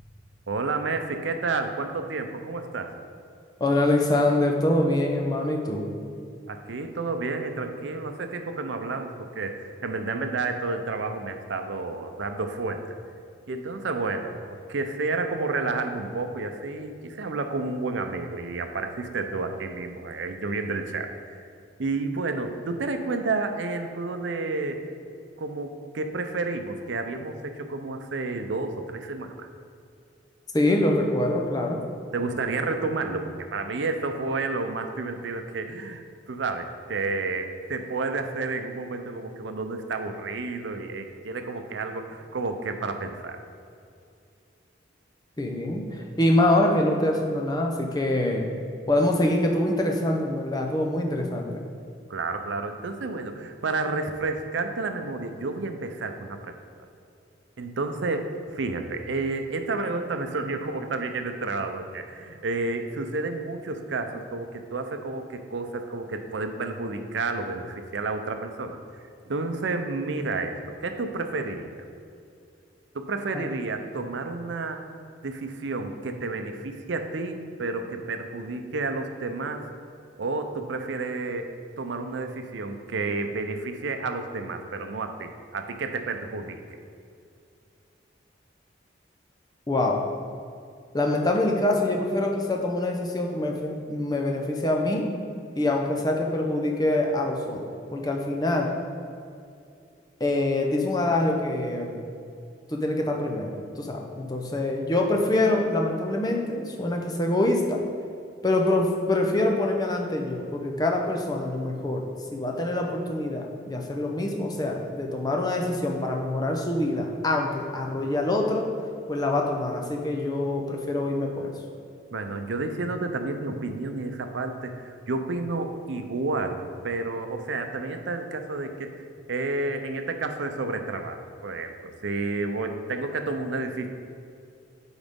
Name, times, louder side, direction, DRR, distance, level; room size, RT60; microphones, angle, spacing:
voice 1, 0.5-2.9 6.5-13.0 13.5-21.4 21.8-24.8 25.4-29.5 32.1-43.4 52.1-56.5 57.6-68.8 69.3-71.7 72.9-74.8 75.2-79.7 80.2-81.5 81.8-86.8 122.1-128.9 129.3-133.9, right 3 dB, 80° right, 7 dB, 0.6 m, -30 dB
voice 2, 3.6-5.9 30.5-31.8 45.4-48.5 48.9-51.6 73.3-73.4 89.7-90.0 90.9-95.1 95.6-97.6 97.9-98.7 100.2-102.0 102.7-107.8 108.4-118.7 119.1-121.5, left 1 dB, 20° left, 1 dB, 0.6 m, -25 dB
9.0 x 4.0 x 3.6 m, 2.4 s
head